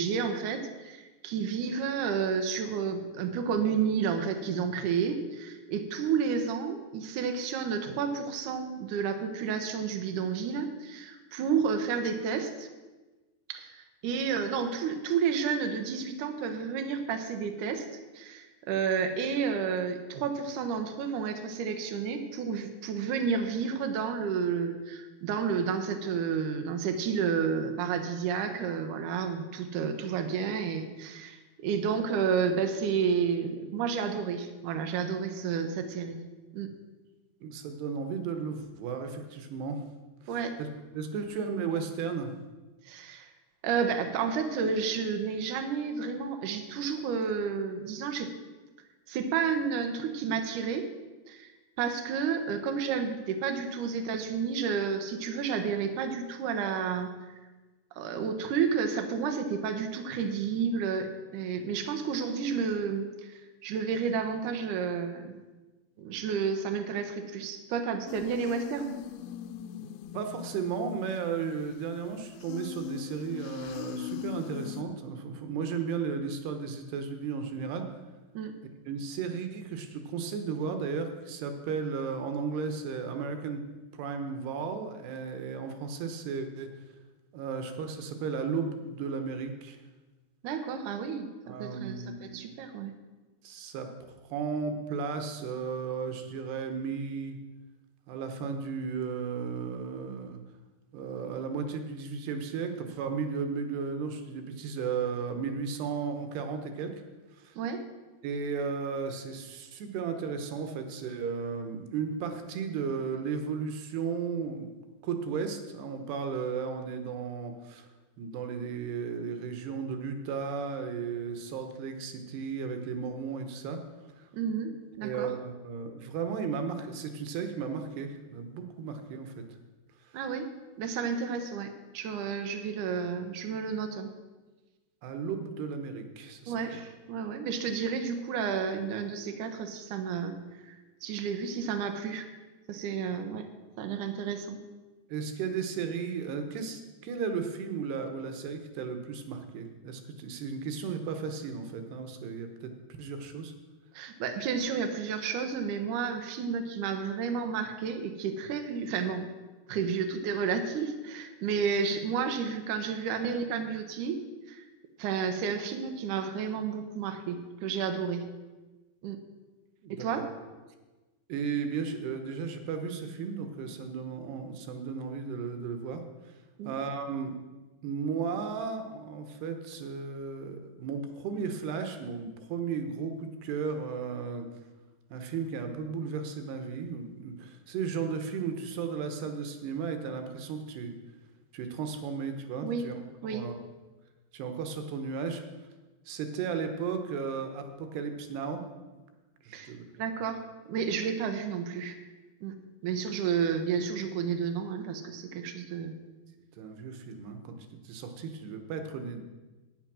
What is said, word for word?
en fait, qui vivent euh, sur euh, un peu comme une île en fait qu'ils ont créée. Et tous les ans, ils sélectionnent trois pour cent de la population du bidonville pour euh, faire des tests. Et euh, non, tout, tous les jeunes de dix-huit ans peuvent venir passer des tests. Euh, et euh, trois pour cent d'entre eux vont être sélectionnés pour, pour venir vivre dans, le, dans, le, dans, cette, dans cette île paradisiaque, euh, voilà, où tout, euh, tout va bien. Et, et donc, euh, ben c'est, moi j'ai adoré, voilà, j'ai adoré ce, cette série. Mm. Ça te donne envie de le voir, effectivement. Ouais. Est-ce que tu aimes les westerns? Euh, ben, en fait, je n'ai jamais vraiment, j'ai toujours, euh, disons, j'ai c'est pas un, un truc qui m'attirait parce que euh, comme j'habitais pas du tout aux États-Unis, je, si tu veux, j'adhérais pas du tout à la, euh, au truc. Ça pour moi, c'était pas du tout crédible. Et, mais je pense qu'aujourd'hui, je le, je le verrais davantage. Euh, je le, ça m'intéresserait plus. Toi, t'as, t'as bien les westerns? Pas forcément, mais euh, dernièrement, je suis tombé sur des séries euh, super intéressantes. Moi, j'aime bien l'histoire des États-Unis en général. Mm. Il y a une série que je te conseille de voir d'ailleurs qui s'appelle euh, en anglais c'est American Primeval et, et en français c'est euh, je crois que ça s'appelle À l'aube de l'Amérique. D'accord, ah oui, ça peut, euh, être, ça peut être super, ouais. Ça prend place, euh, je dirais, mi à la fin du euh, euh, à la moitié du dix-huitième siècle, enfin mille, mille, non je dis des bêtises, euh, mille huit cent quarante et quelques. Ouais. Et euh, c'est super intéressant en fait, c'est euh, une partie de l'évolution côte ouest, hein, on parle, là on est dans, dans les, les régions de l'Utah et Salt Lake City avec les Mormons et tout ça. Mmh, d'accord. Et, euh, vraiment, il m'a marqué, c'est une série qui m'a marqué, m'a beaucoup marqué en fait. Ah oui, ben, ça m'intéresse, ouais, je, je, vais le, je me le note. À l'aube de l'Amérique. Ouais, ouais, ouais. Mais je te dirai du coup la, une, un de ces quatre si ça m'a, si je l'ai vu, si ça m'a plu. Ça c'est, euh, ouais, ça a l'air intéressant. Est-ce qu'il y a des séries euh, quel est le film ou la, ou la série qui t'a le plus marqué? Est-ce que tu, c'est une question qui n'est pas facile en fait, hein, parce qu'il y a peut-être plusieurs choses. Bah, bien sûr, il y a plusieurs choses, mais moi, un film qui m'a vraiment marqué et qui est très vieux, enfin bon, très vieux, tout est relatif. Mais moi, j'ai vu quand j'ai vu American Beauty. Enfin, c'est un film qui m'a vraiment beaucoup marqué, que j'ai adoré. Mm. Et toi? Et bien, euh, déjà, j'ai pas vu ce film, donc euh, ça, me donne, en- ça me donne envie de le, de le voir. Mm. Euh, moi, en fait, euh, mon premier flash, mon premier gros coup de cœur, euh, un film qui a un peu bouleversé ma vie. C'est le genre de film où tu sors de la salle de cinéma et tu as l'impression que tu, tu es transformé, tu vois. Tu es Oui, oui. encore, euh, tu es encore sur ton nuage. C'était à l'époque euh, Apocalypse Now. Je te- D'accord. Mais je l'ai pas vu non plus. Mm. Bien sûr, je, bien sûr, je connais de nom, hein, parce que c'est quelque chose de. C'était un vieux film, hein. Quand il était sorti, tu ne devais pas être né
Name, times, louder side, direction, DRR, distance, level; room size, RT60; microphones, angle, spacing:
voice 1, 0.0-12.7 13.5-17.9 18.1-36.2 36.5-36.7 40.3-40.6 42.9-43.3 43.6-48.3 49.1-50.9 51.3-51.5 51.8-57.1 58.0-65.4 66.0-69.0 78.3-78.5 90.4-92.9 107.6-107.8 124.3-125.3 130.1-130.5 130.8-134.1 136.5-140.3 140.6-140.8 141.0-142.3 142.7-143.4 143.8-144.6 153.9-159.3 159.7-164.2 164.5-164.6 165.0-168.2 169.0-169.2 169.9-170.3 176.6-176.8 192.6-192.9 193.2-193.5 199.5-199.7 200.0-200.4 200.7-202.0 202.4-202.6 202.8-205.9, right 6 dB, 90° right, 6 dB, 1.7 m, -31 dB
voice 2, 37.4-39.8 40.6-40.7 40.9-42.3 69.8-77.9 78.9-83.6 83.9-86.7 87.3-89.8 91.5-92.5 93.4-93.9 94.3-97.4 98.1-100.4 100.9-107.0 107.4-107.5 108.2-114.7 115.0-117.9 118.2-123.8 124.2-124.3 125.0-129.3 135.0-136.5 145.1-152.7 153.0-153.5 169.8-170.2 171.3-176.0 176.6-177.3 177.8-184.5 185.1-191.0 191.5-193.0 193.3-193.6 194.3-195.4 196.1-198.7 199.4-200.1 206.6-207.5 207.8-209.2, right 5 dB, 75° right, 7 dB, 2.9 m, -34 dB
sound 1, 68.1-72.1 72.4-74.8, left 13 dB, 85° left, 2.9 m, -41 dB
10.5 x 9.3 x 6.2 m, 1.2 s
omnidirectional pair, 5.2 m